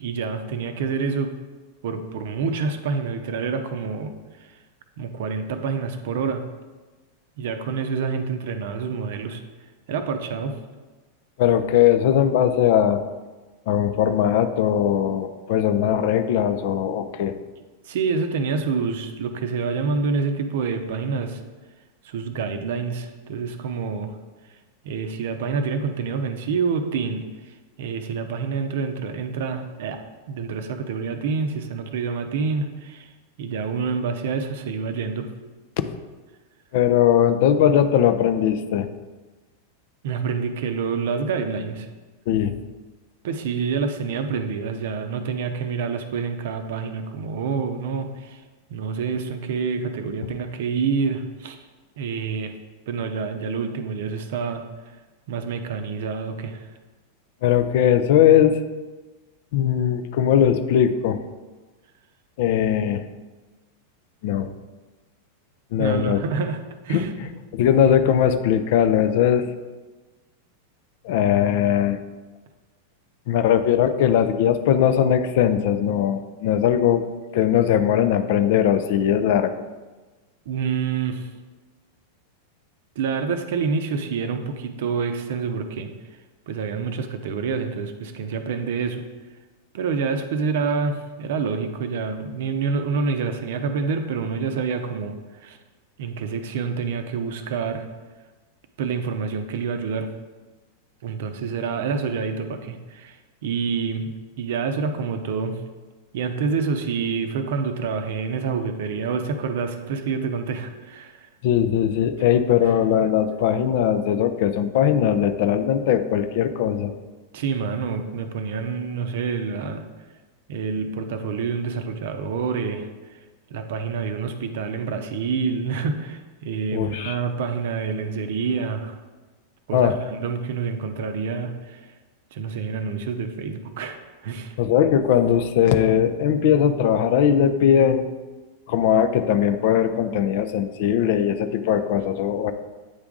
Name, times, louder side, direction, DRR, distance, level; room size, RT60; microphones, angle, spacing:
voice 1, 0.0-1.4 1.8-4.1 4.4-4.6 5.0-6.4 7.4-9.4 9.9-10.6 17.8-21.4 22.0-24.1 24.8-30.0 30.3-33.1 33.4-35.3 40.0-41.9 43.2-48.4 48.7-51.6 52.0-52.5 52.9-54.6 55.3-56.7 65.8-66.6 66.8-67.3 80.5-81.3 83.0-85.9 86.5-89.0 89.7-95.6 96.0-97.9 98.8-100.1 101.0-105.6 106.1-111.3 112.6-112.7 117.3-119.8 120.5-123.2 123.5-129.0 129.7-131.9 132.3-134.6, right 5 dB, 55° right, 7 dB, 0.6 m, -27 dB
voice 2, 11.4-13.0 13.7-17.3 35.8-36.0 36.7-38.9 42.3-42.6 57.4-58.5 59.5-61.2 62.4-63.0 64.2-64.5 65.7-66.2 66.9-67.0 67.5-69.4 71.0-72.0 73.3-77.0 77.3-79.6 111.4-116.9 126.7-127.2 129.7-129.9 134.6-138.1 138.7-142.5, left 9 dB, 50° left, 10 dB, 0.4 m, -19 dB
8.8 x 3.5 x 3.7 m, 1.3 s
figure-of-eight pair, 90°, 0 cm